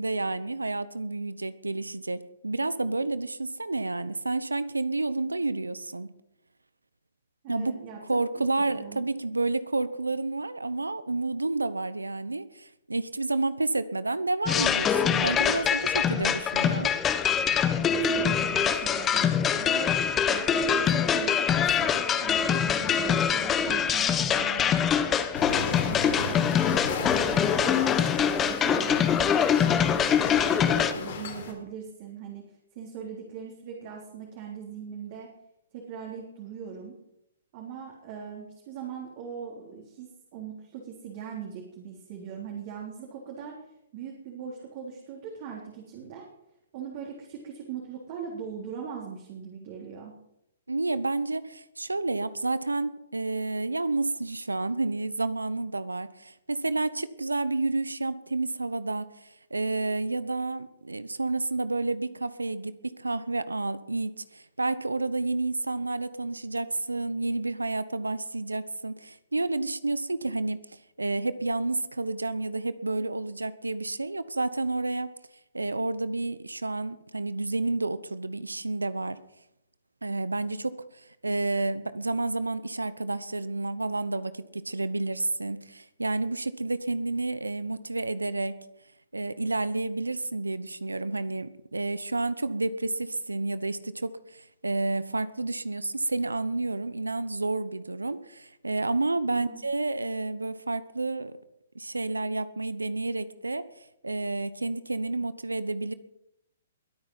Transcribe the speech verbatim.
de yani hayatın büyüyecek, gelişecek. Biraz da böyle düşünsene yani. Sen şu an kendi yolunda yürüyorsun. Ya Evet, bu ya tabii ki korkular de. tabii ki böyle korkuların var ama umudun da var yani. E, hiçbir zaman pes etmeden devam ediyorsun. Bence bu çok çok gerek. Senin ne düşünüyorsun bu konuda? Senin de mesela hayatında farklı başarılar kazandığın zamanlar oldu mu? Ee, tabii ki de yani bunu yapabilirsin. Hani senin söylediklerini sürekli aslında kendi zihnimde tekrarlayıp duruyorum. Ama e, hiçbir zaman o his, o mutluluk hissi gelmeyecek gibi hissediyorum. Hani yalnızlık o kadar büyük bir boşluk oluşturdu ki artık içimde. Onu böyle küçük küçük mutluluklarla dolduramazmışım gibi geliyor. Niye? Bence şöyle yap. Zaten e, yalnızsın şu an. Hani zamanın da var. Mesela çık güzel bir yürüyüş yap temiz havada. E, ya da e, sonrasında böyle bir kafeye git, bir kahve al, iç. Belki orada yeni insanlarla tanışacaksın, yeni bir hayata başlayacaksın. Niye öyle düşünüyorsun ki hani e, hep yalnız kalacağım ya da hep böyle olacak diye bir şey yok. Zaten oraya e, orada bir şu an hani düzenin de oturdu, bir işin de var. Ee, bence çok e, zaman zaman iş arkadaşlarınla falan da vakit geçirebilirsin. Yani bu şekilde kendini e, motive ederek e, ilerleyebilirsin diye düşünüyorum. Hani e, şu an çok depresifsin ya da işte çok e, farklı düşünüyorsun. Seni anlıyorum. İnan zor bir durum. E, ama Hı hı. bence e, böyle farklı şeyler yapmayı deneyerek de e, kendi kendini motive edebilirsin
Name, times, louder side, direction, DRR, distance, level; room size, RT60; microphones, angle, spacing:
voice 1, 0.0-6.1 7.5-7.7 8.1-16.9 50.7-70.6 71.0-75.1 75.5-79.2 80.0-80.8 81.2-88.6 89.1-101.3 101.7-103.6 104.0-105.9, right 2 dB, 90° right, 15 dB, 0.9 m, -30 dB
voice 2, 7.4-9.0 17.8-19.9 20.2-25.2 25.6-35.3 35.7-37.0 37.5-43.5 43.9-46.3 46.7-50.1 99.3-99.6, right 7 dB, 40° right, -2 dB, 3.7 m, -41 dB
sound 1, 14.5-30.9, left 8 dB, 20° left, 1.1 m, -24 dB
sound 2, 25.3-31.5, left 5 dB, 55° left, 4.5 m, -35 dB
21.5 x 9.0 x 5.7 m, 0.82 s
figure-of-eight pair, 125°, 0 cm